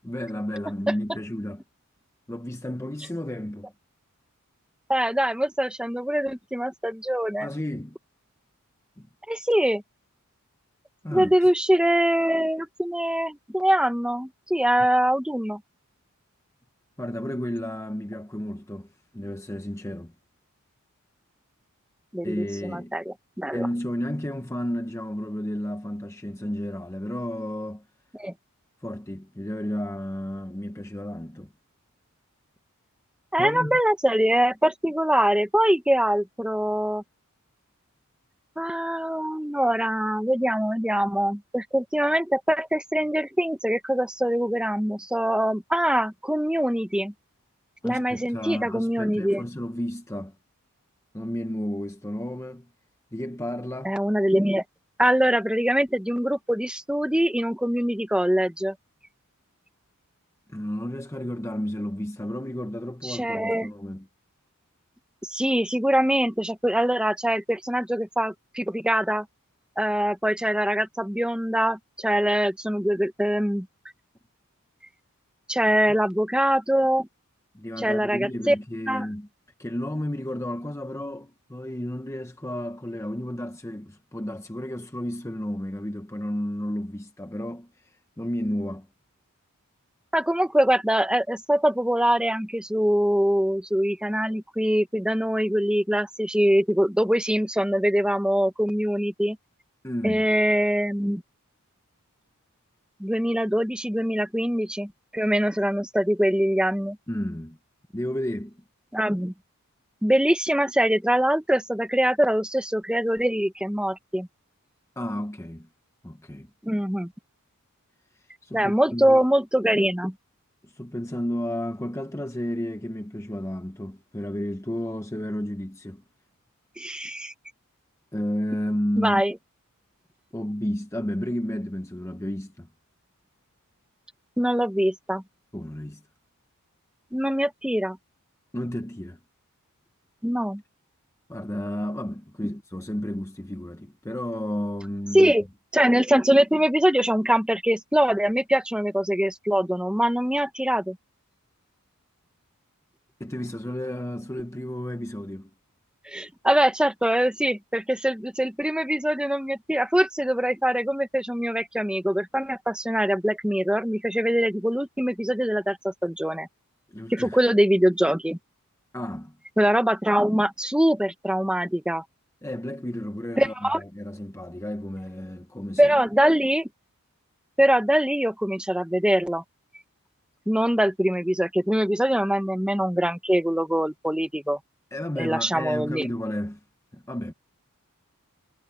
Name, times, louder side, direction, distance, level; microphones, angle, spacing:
voice 1, 0.0-1.6 2.3-3.7 7.4-8.0 9.0-9.1 11.0-11.5 17.0-20.1 22.2-22.9 23.5-27.8 28.8-31.5 33.4-33.8 47.8-50.3 51.1-52.7 53.1-54.0 60.5-64.1 75.7-76.0 77.5-79.3 79.6-87.7 88.2-88.9 99.8-100.3 107.1-107.6 107.9-108.6 115.0-115.7 116.0-116.5 118.4-119.2 120.6-126.0 128.1-129.2 130.3-132.7 135.5-136.0 138.5-139.2 141.3-145.3 153.2-155.5 166.9-167.5 168.9-169.4 172.4-175.9 184.9-186.6 186.9-187.3, equal, 15° left, 0.9 m, -32 dB
voice 2, 4.9-7.5 9.3-9.8 11.1-15.6 22.1-23.7 28.2-28.3 33.3-37.0 38.6-47.1 47.8-49.4 53.8-54.6 55.0-58.7 63.0-63.7 65.2-69.2 69.8-73.7 75.5-77.1 77.8-78.5 78.9-79.1 90.1-99.4 100.0-101.2 103.0-107.0 108.9-109.3 110.0-114.3 116.6-117.1 118.5-120.1 126.8-127.3 129.0-129.3 134.4-135.2 137.1-138.0 140.2-140.6 145.1-145.4 145.7-151.0 156.0-166.5 167.1-168.4 169.6-172.0 173.4-173.8 175.8-176.7 177.6-179.4 180.5-184.6 185.2-186.1, equal, 5° right, 1.3 m, -23 dB
head